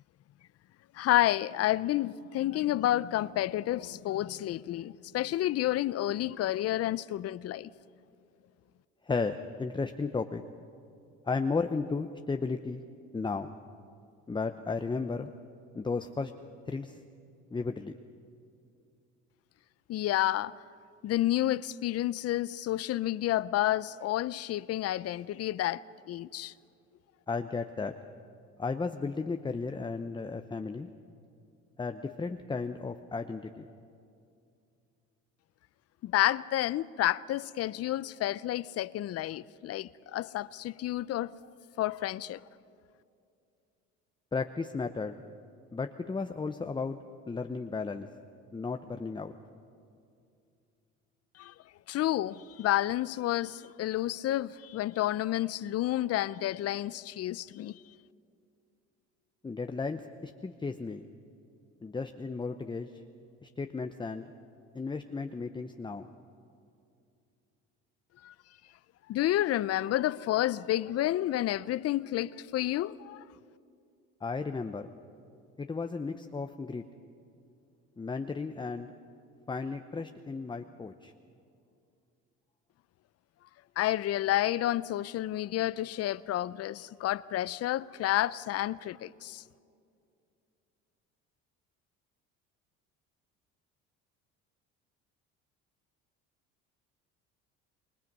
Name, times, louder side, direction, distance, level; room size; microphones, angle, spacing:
voice 1, 0.9-7.7 19.9-20.5 21.0-26.5 36.0-41.3 41.8-42.4 51.4-51.5 51.9-57.8 68.2-68.3 69.1-73.2 83.8-89.4, left 14 dB, 50° left, 0.6 m, -30 dB
voice 2, 9.0-10.4 11.2-12.8 13.1-13.5 14.3-15.3 15.7-16.3 16.7-17.0 17.5-17.9 27.3-27.9 28.6-30.9 31.8-33.7 44.3-45.2 45.7-47.0 47.3-48.1 48.5-49.3 59.4-61.1 61.8-62.9 63.4-64.2 64.7-66.0 74.2-74.9 75.6-76.8 78.0-78.9 79.5-81.1, left 4 dB, 15° left, 0.8 m, -34 dB
27.5 x 21.0 x 5.4 m
supercardioid pair, 85°, 30 cm